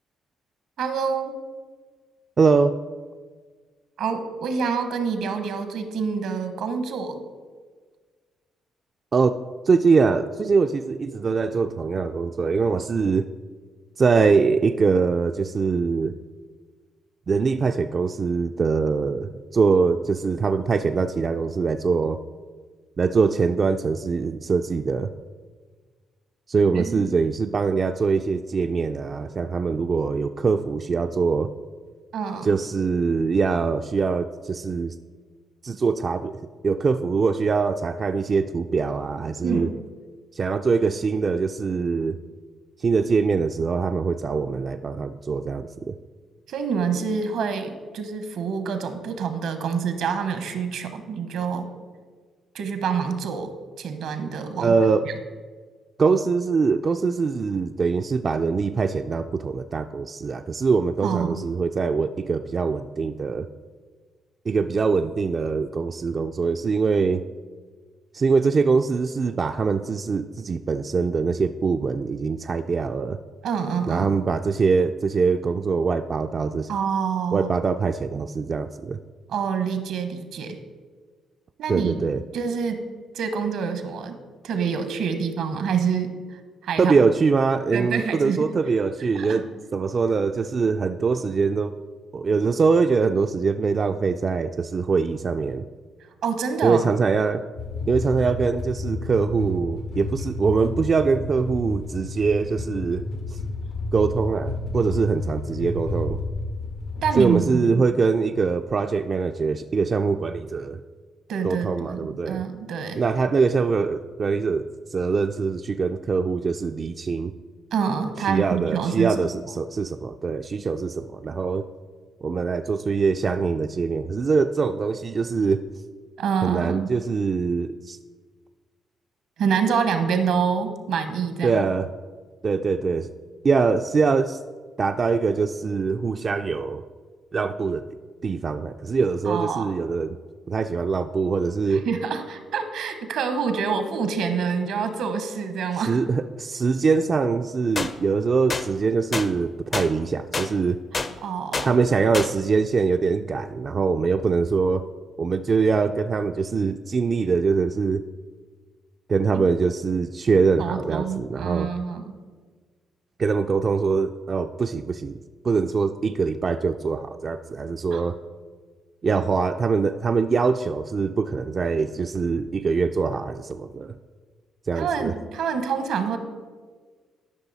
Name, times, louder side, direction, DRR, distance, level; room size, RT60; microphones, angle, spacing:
voice 1, 0.8-1.3 4.0-7.2 26.7-27.1 32.1-32.5 39.4-39.8 46.5-51.7 52.5-54.7 55.0-55.1 61.0-61.4 73.4-74.1 76.7-77.5 79.3-80.6 81.6-82.0 82.3-82.9 83.1-84.2 84.4-86.9 87.7-88.5 89.1-89.4 96.2-96.9 107.0-107.8 111.3-113.0 117.7-119.2 126.2-126.9 129.4-131.6 139.2-139.7 141.7-146.0 151.2-151.8 159.3-159.4 160.6-162.2 167.9-168.0 174.8-176.2, right 6 dB, 80° right, 8 dB, 1.0 m, -27 dB
voice 2, 2.4-2.8 9.1-9.4 9.7-13.3 14.0-16.1 17.3-22.2 23.0-25.1 26.5-31.5 32.4-35.0 35.6-36.3 36.6-39.7 40.3-42.2 42.8-46.0 54.6-55.1 56.0-63.5 64.5-67.2 68.1-73.2 73.9-76.7 77.3-79.0 81.7-82.2 86.8-91.7 92.1-95.6 96.6-97.4 97.9-103.0 103.3-103.4 103.9-106.2 107.2-110.8 111.4-112.4 113.0-117.3 118.3-121.7 122.2-125.6 126.4-128.0 131.4-131.9 132.4-133.1 133.4-134.4 134.8-136.8 137.3-137.8 138.2-140.2 140.5-141.8 145.9-150.8 151.6-154.8 155.2-158.0 159.1-161.7 163.2-165.2 165.4-168.2 169.0-174.0 174.7-175.1, right 5 dB, 40° right, 7 dB, 0.3 m, -23 dB
sound 1, 97.6-107.4, left 2 dB, 85° left, 1.5 m, -31 dB
sound 2, 147.8-147.9 148.5-148.7 149.1-149.3 149.7-149.9 150.3-150.5 150.9-151.1 151.5-151.7 152.1-152.3, left 3 dB, 35° left, 0.5 m, -26 dB
12.0 x 5.6 x 4.0 m, 1.5 s
cardioid pair, 90°, 0 cm